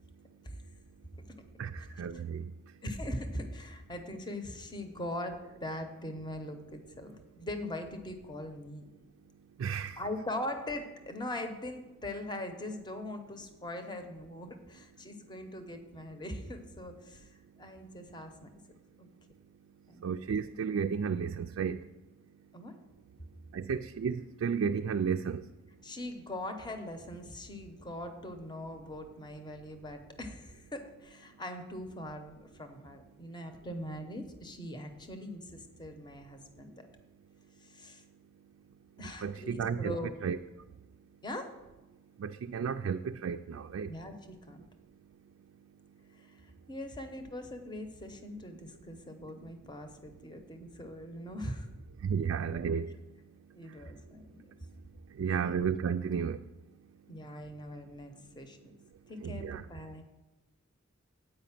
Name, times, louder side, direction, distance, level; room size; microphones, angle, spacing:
voice 1, 1.6-2.5 9.6-10.0 20.0-21.9 23.5-25.5 39.0-40.0 40.2-40.4 42.2-43.9 52.0-53.0 53.6-53.9 55.1-56.5 59.2-59.7, right 6 dB, 70° right, 0.3 m, -33 dB
voice 2, 2.8-8.8 10.0-17.3 17.6-18.6 19.0-19.1 19.9-20.1 22.5-22.8 25.8-36.9 37.7-38.0 39.0-40.1 41.2-41.5 43.9-44.6 46.2-51.7 53.5-54.4 55.4-55.6 57.1-58.6 59.1-60.0, left 1 dB, 20° left, 0.8 m, -41 dB
8.9 x 5.1 x 7.3 m
head